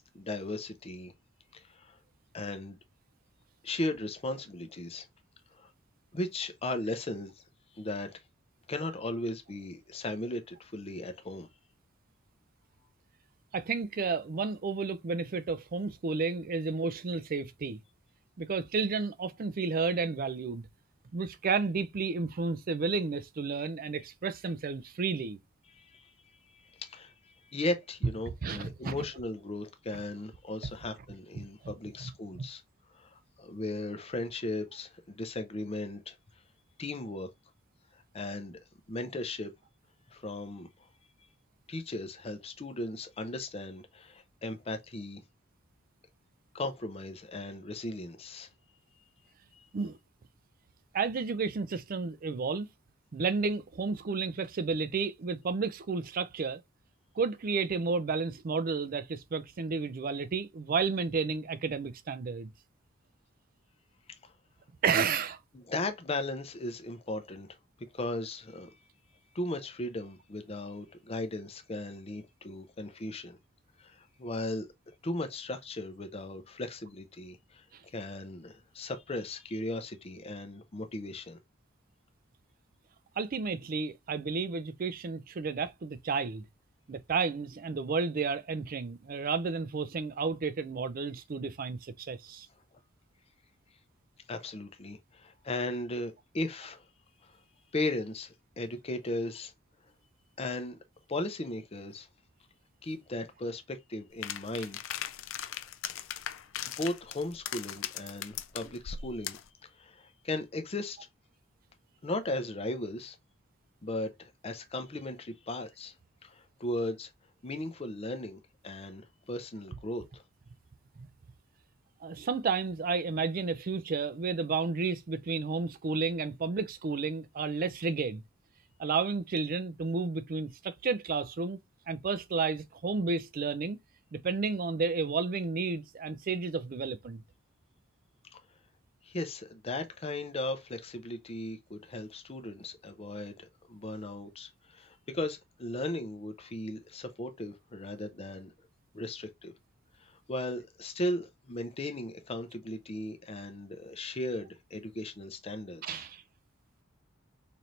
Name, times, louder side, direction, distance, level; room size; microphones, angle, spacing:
voice 1, 0.1-1.1 1.5-2.0 2.3-2.8 3.6-5.1 5.5-5.7 6.1-7.3 7.8-8.2 8.7-11.5 25.7-26.1 26.6-27.1 27.5-32.6 32.9-36.2 36.8-37.3 37.9-38.6 38.9-39.5 40.1-40.7 41.7-45.2 46.5-48.5 49.5-49.7 65.5-67.5 67.9-68.7 69.3-73.4 73.8-74.7 75.0-77.7 77.9-81.4 94.3-96.9 97.2-97.4 97.7-99.5 100.4-100.8 101.1-102.1 102.8-104.8 105.5-105.6 106.8-109.4 109.6-111.1 112.0-113.2 113.8-115.9 116.2-117.1 117.4-120.2 138.3-138.4 139.0-148.5 148.9-149.5 150.0-156.1, left 2 dB, 30° left, 0.6 m, -37 dB
voice 2, 13.5-17.8 18.4-20.7 21.1-25.4 28.4-29.1 31.4-31.7 32.0-32.5 49.7-50.0 50.9-52.7 53.1-56.6 57.2-62.5 64.8-65.4 77.7-77.8 83.2-86.4 86.9-92.5 121.0-121.1 122.0-128.2 128.8-131.6 131.9-133.8 134.1-137.2 155.8-156.2, right 4 dB, 45° right, 0.4 m, -32 dB
sound 1, 104.2-109.5, left 10 dB, 85° left, 0.5 m, -39 dB
4.2 x 3.2 x 2.5 m
head